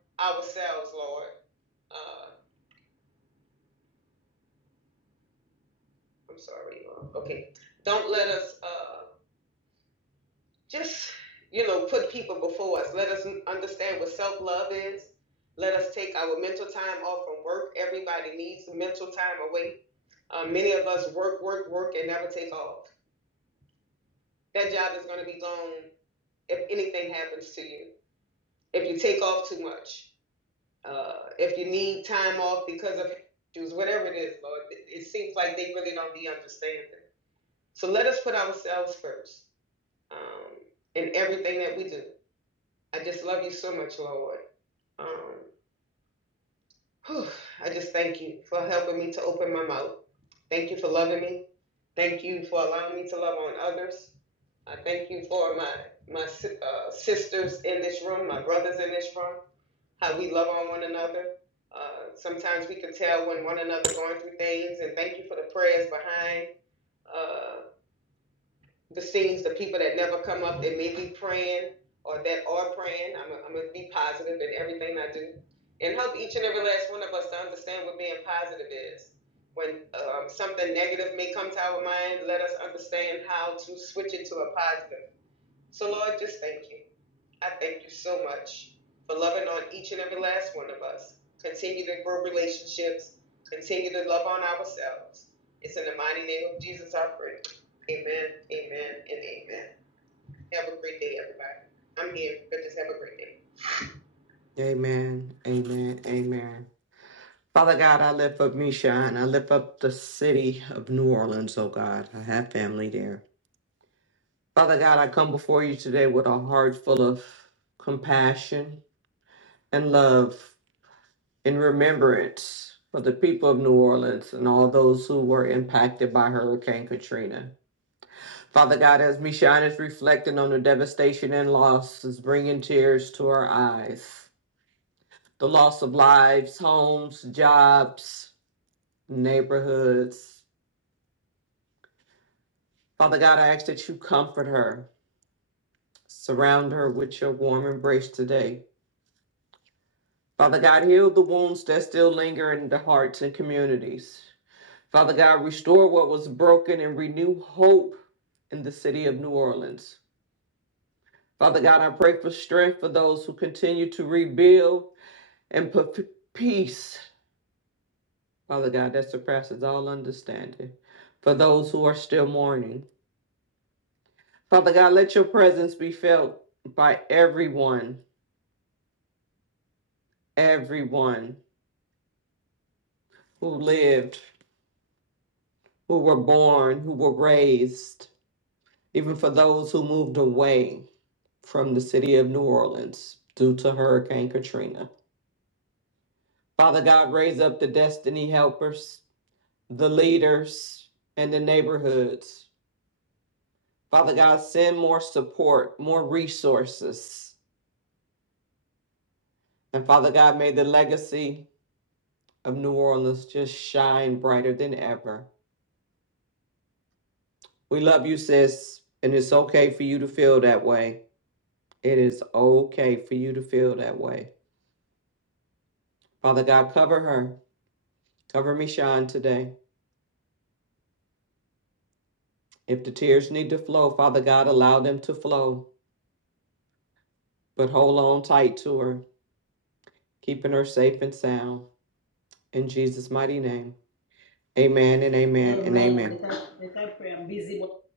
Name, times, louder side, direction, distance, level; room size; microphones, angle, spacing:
voice 1, 0.2-1.3 1.9-2.3 6.4-7.4 7.8-9.1 10.7-15.0 15.6-19.7 20.3-22.8 24.5-25.8 26.5-27.9 28.7-30.0 30.8-33.1 33.5-34.6 34.9-36.8 37.8-39.4 40.1-40.6 40.9-42.1 42.9-44.4 45.0-45.4 47.0-49.9 50.5-51.4 52.0-54.1 54.7-59.3 60.0-61.3 61.7-66.4 67.1-67.6 68.9-71.7 72.0-75.3 75.8-78.9 79.6-85.0 85.7-86.8 87.4-88.6 89.1-91.0 91.4-93.1 93.5-95.0 95.6-97.3 97.9-99.7 100.5-101.5 102.0-103.3 103.6-103.9, right 1 dB, 30° right, 4.5 m, -30 dB
voice 2, 104.6-106.6 107.5-113.2 114.6-117.2 117.9-118.8 119.7-120.3 121.4-127.5 128.2-134.0 135.4-138.2 139.1-140.1 143.0-144.8 146.3-148.6 150.4-154.0 154.9-157.9 158.5-159.8 161.4-164.8 165.5-166.1 166.3-167.0 168.5-170.7 171.3-172.8 174.5-176.3 176.8-178.0 180.4-181.3 183.4-184.1 185.9-187.9 188.9-190.8 191.5-194.9 196.6-198.9 199.7-200.8 201.2-202.2 203.9-207.2 209.7-211.4 212.4-215.2 217.7-218.8 219.0-221.0 221.8-224.3 226.2-227.3 228.3-229.5 232.7-235.6 237.6-239.0 240.3-241.6 242.5-243.7 244.6-246.1, right 3 dB, 65° right, 1.0 m, -21 dB
voice 3, 245.4-247.7, left 2 dB, 90° left, 6.1 m, -32 dB
15.0 x 12.0 x 5.1 m
head